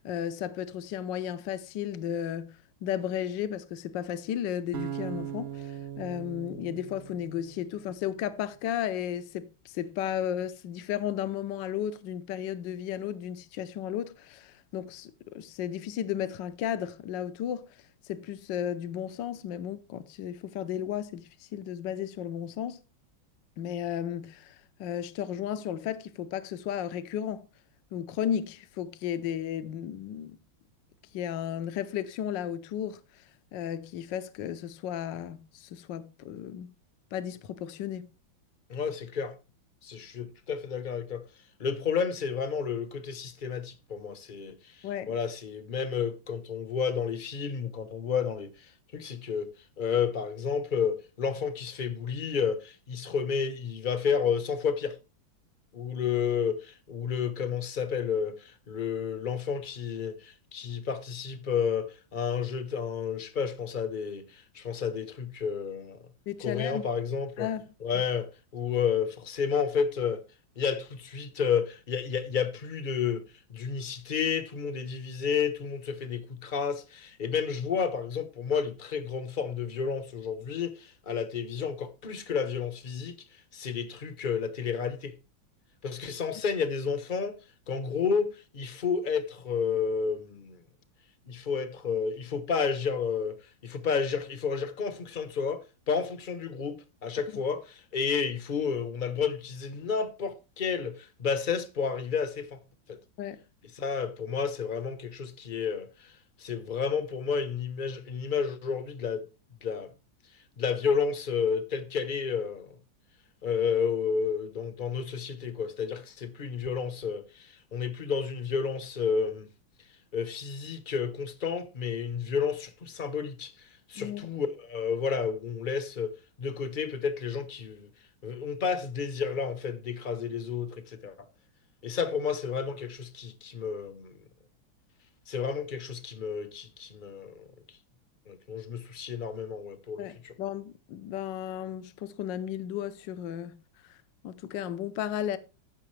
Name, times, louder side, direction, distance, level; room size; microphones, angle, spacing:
voice 1, 0.0-17.7 18.0-22.8 23.6-27.5 27.9-30.4 31.1-33.0 33.5-36.7 37.1-38.1 44.8-45.2 66.3-66.9 67.4-67.7 67.9-68.0 86.3-86.4 97.3-97.4 103.2-103.4 124.0-124.3 140.0-143.6 143.9-144.0 144.2-145.4, left 10 dB, 70° left, 1.4 m, -34 dB
sound 1, 4.7-7.9, right 9 dB, 75° right, 0.5 m, -39 dB
voice 2, 38.7-39.3 39.8-41.2 41.6-44.6 45.1-48.5 48.9-55.0 55.7-64.2 64.5-66.0 66.4-67.5 67.8-70.2 70.6-73.2 73.5-83.2 83.5-85.1 85.8-87.3 87.7-90.6 91.3-93.4 93.6-102.6 102.9-103.0 103.8-106.1 106.4-109.2 109.6-109.9 110.6-112.7 113.4-119.5 120.1-123.5 123.9-127.9 128.2-131.1 131.8-134.1 135.3-137.5 138.3-140.3, left 6 dB, 35° left, 0.9 m, -31 dB
14.5 x 6.3 x 3.2 m
omnidirectional pair, 2.2 m